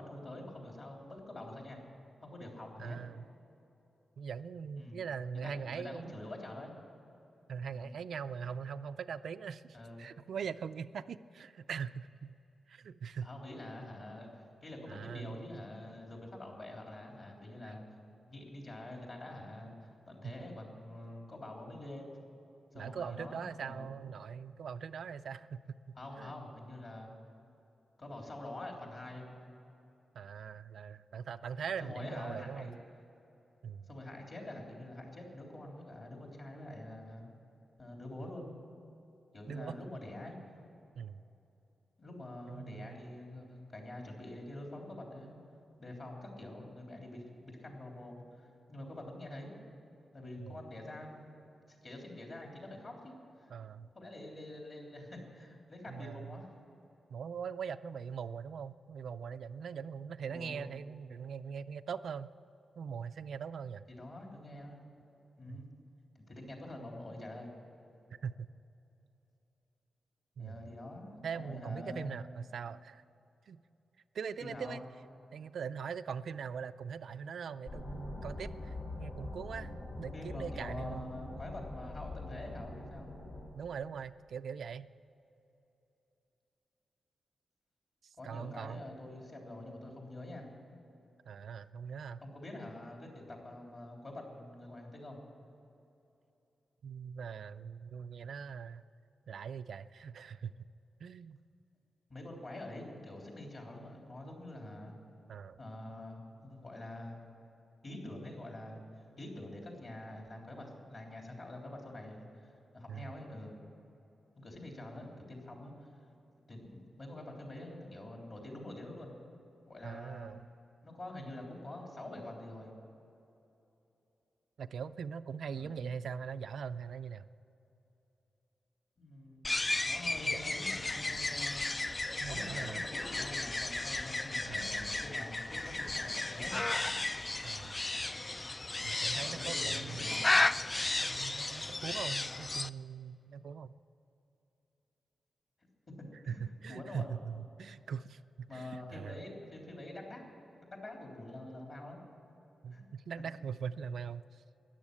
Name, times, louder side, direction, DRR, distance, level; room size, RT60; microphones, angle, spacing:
voice 1, 0.0-1.8 2.2-3.0 4.8-5.0 5.4-6.8 7.7-7.9 9.7-10.1 13.2-17.8 18.3-19.7 20.1-22.1 22.7-24.2 26.0-27.1 28.0-29.5 31.8-32.7 33.9-37.3 37.8-38.6 39.3-40.4 42.0-45.3 45.8-49.5 50.1-53.1 53.4-53.5 53.9-56.6 60.2-60.7 63.9-64.8 65.4-65.7 66.2-67.5 70.4-72.1 74.4-74.8 80.1-83.1 88.2-90.5 92.2-95.2 102.1-104.9 105.6-107.2 107.8-113.6 114.4-115.9 116.5-119.1 119.7-120.4 120.8-122.7 125.6-125.8 129.0-129.5 129.8-131.7 132.3-136.6 139.1-140.4 146.0-146.4 146.7-147.1 148.5-150.2 150.7-152.0 152.7-152.9, left 1 dB, 40° left, 0 dB, 3.5 m, -46 dB
voice 2, 2.8-3.3 4.2-6.2 7.5-12.3 12.7-13.3 14.9-15.4 17.6-17.7 20.2-20.3 22.7-26.3 30.1-32.8 33.6-33.9 38.2-38.3 39.5-39.8 41.0-41.2 42.5-43.1 50.4-50.6 53.5-53.9 55.9-56.4 57.1-62.3 62.8-63.8 65.5-65.6 68.2-68.5 70.4-70.6 71.2-73.0 73.5-73.6 74.1-74.8 75.3-81.1 83.5-84.9 88.0-88.8 91.3-92.2 96.8-98.8 99.3-100.5 101.0-101.4 105.3-105.6 112.9-113.1 119.8-120.5 124.6-127.3 130.3-130.4 132.2-132.8 134.4-134.9 137.4-137.8 138.8-140.2 141.0-143.7 146.3-149.2 152.6-154.2, right 6 dB, 70° right, 11 dB, 0.4 m, -42 dB
sound 1, 77.7-83.4, left 2 dB, 55° left, 4.9 m, -43 dB
sound 2, 129.4-142.7, left 2 dB, 20° left, 0.3 m, -34 dB
13.5 x 10.5 x 9.8 m, 2.9 s
wide cardioid pair, 145°, 0 cm